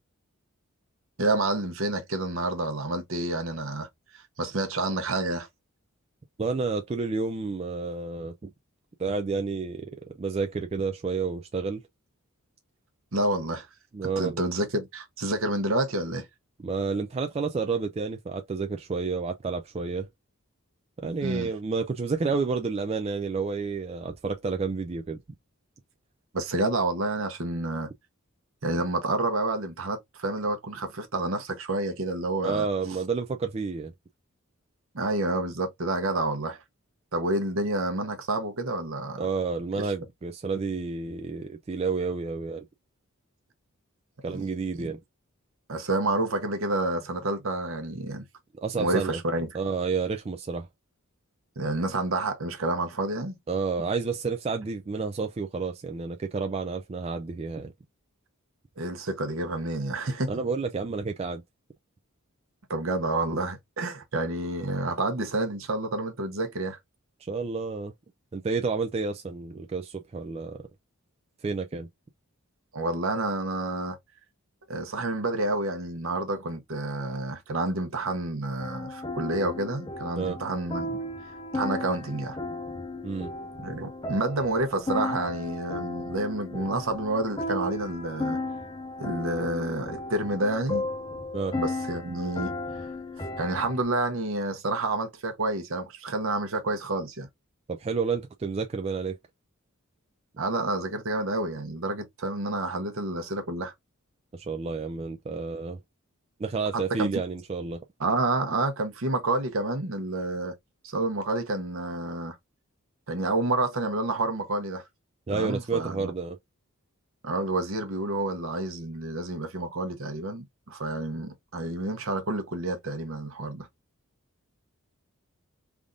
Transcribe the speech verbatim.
يا معلم فينك كده النهارده ولا عملت ايه يعني انا ما سمعتش عنك حاجه. والله انا طول اليوم آه، كنت قاعد يعني بذاكر كده شويه وبشتغل. لا والله. كنت انت آه، بتذاكر بتذاكر من دلوقتي ولا ايه؟ ما الامتحانات خلاص قربت يعني فقعدت اذاكر شويه وقعدت العب شويه. يعني امم ما كنتش بذاكر قوي برضو للامانه، يعني اللي هو ايه، آه، اتفرجت على كام فيديو كده. بس جدع والله يعني عشان يعني لما تقرب قوي على الامتحانات فاهم اللي هو تكون خففت على نفسك شويه كده اللي هو. اه، ما ده اللي بفكر فيه يعني. ايوه آه، بالظبط ده جدع والله. طب وايه الدنيا منهج صعب وكده ولا اه، ايش؟ المنهج السنه دي تقيل قوي قوي قوي يعني. كلام جديد يعني. بس هي معروفه كده كده سنه تالتة يعني يعني اصعب مقرفه سنه. شويه. اه، هي رخمه الصراحه. يعني الناس عندها حق مش كلام على الفاضي يعني. اه، عايز بس نفسي اعدي منها صافي وخلاص، يعني انا كيكه رابعه، انا عارف ان انا هعدي فيها يعني. ايه الثقه دي جايبها منين يعني؟ انا بقول لك يا عم، انا كيكه هعدي. طب جدع والله. يعني هتعدي السنة دي إن شاء الله طالما أنت بتذاكر يعني. شاء الله. انت ايه؟ طب عملت ايه اصلا كده الصبح ولا فينك يعني؟ والله أنا أنا صاحي من بدري أوي يعني النهاردة كنت آه، كان عندي امتحان آه، في الكلية وكده كان عندي اه. امتحان امتحان أكاونتنج يعني. امم. مادة مقرفة الصراحة يعني آه، اللي هي من من أصعب المواد اللي كانوا علينا ال- ال- الترم ده يعني. اه. بس يعني يعني الحمد لله يعني الصراحة عملت فيها كويس يعني ما كنتش متخيل إن أنا أعمل فيها كويس خالص يعني. طب حلو والله، انت كنت مذاكر باين عليك. لا لا أنا ذاكرت جامد أوي يعني لدرجة فاهم إن أنا حليت الأسئلة كلها. ما شاء الله يا عم انت، داخل على حتى كان تقفيل في يعني ان شاء الله. اه اه اه كان في مقالي كمان ال- السؤال المقالي كان آه يعني اول مره اصلا يعملوا لنا حوار المقالي ده. ايوه، انا تمام ف سمعت الحوار ده. آه، الوزير بيقول هو اللي عايز اللي لازم يبقى فيه مقالي تقريبا فيعني هيمشي على كل الكليات تقريبا الحوار ده.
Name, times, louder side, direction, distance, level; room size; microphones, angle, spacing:
voice 1, 1.2-3.9 4.1-5.5 13.1-13.7 14.0-16.3 21.2-21.5 26.3-27.9 28.6-32.7 34.9-36.6 37.1-39.2 39.7-39.9 44.3-44.5 44.8-44.9 45.7-48.3 48.8-49.5 51.6-53.4 58.8-60.3 62.7-66.8 72.7-74.0 74.7-81.0 81.5-82.4 83.6-88.4 89.0-90.8 91.6-92.5 93.4-97.3 100.4-103.7 107.0-107.1 108.0-110.5 110.8-112.4 113.1-114.8 115.3-116.1 117.2-123.7, right 2 dB, 65° right, 0.9 m, -29 dB
voice 2, 6.4-8.5 9.0-9.9 10.2-11.8 13.9-14.5 16.6-20.1 21.0-25.2 32.4-33.9 39.2-42.7 44.2-45.0 48.6-49.2 49.5-50.7 53.5-57.7 60.3-61.4 67.2-67.9 68.3-70.6 71.4-71.9 80.2-80.4 83.0-83.3 91.3-91.5 97.7-99.2 104.3-105.8 106.4-107.8 115.3-116.4, right 4 dB, 30° right, 0.3 m, -30 dB
sound 1, 78.6-93.8, left 2 dB, 20° left, 0.7 m, -35 dB
3.5 x 2.5 x 3.7 m
head